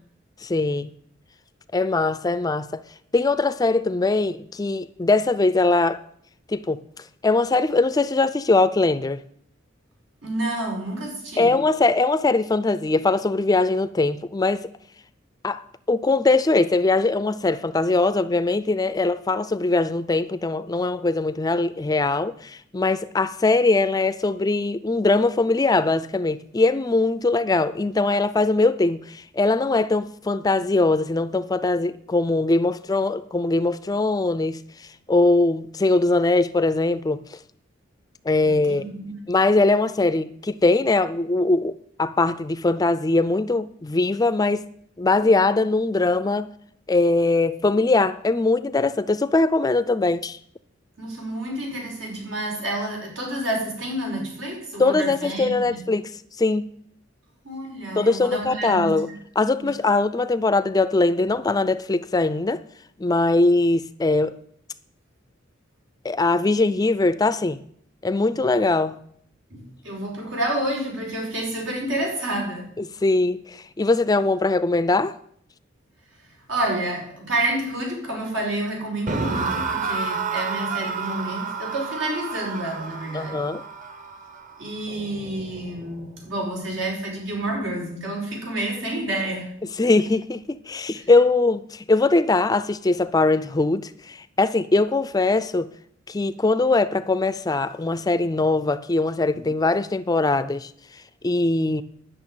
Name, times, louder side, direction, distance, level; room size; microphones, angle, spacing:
voice 1, 0.4-0.9 1.7-2.8 3.1-6.0 6.5-6.8 7.2-9.2 11.4-14.7 15.4-15.6 15.9-34.6 35.1-37.4 38.3-38.8 39.3-41.7 42.0-44.6 45.0-46.5 46.9-50.4 54.8-56.1 56.4-56.7 58.0-59.1 59.4-62.6 63.0-64.4 66.0-67.6 68.0-69.0 72.8-75.1 83.1-83.6 89.8-95.7 96.1-100.7 101.2-101.8, left 3 dB, 20° left, 0.4 m, -21 dB
voice 2, 10.2-11.5 38.4-39.1 51.0-55.8 57.4-59.0 59.6-59.7 69.5-72.7 76.5-83.4 84.6-89.5 91.0-91.1 98.2-98.3 99.3-99.4, right 1 dB, 85° right, 5.4 m, -29 dB
sound 1, 79.1-86.2, right 4 dB, 40° right, 1.1 m, -31 dB
10.5 x 6.6 x 9.0 m
head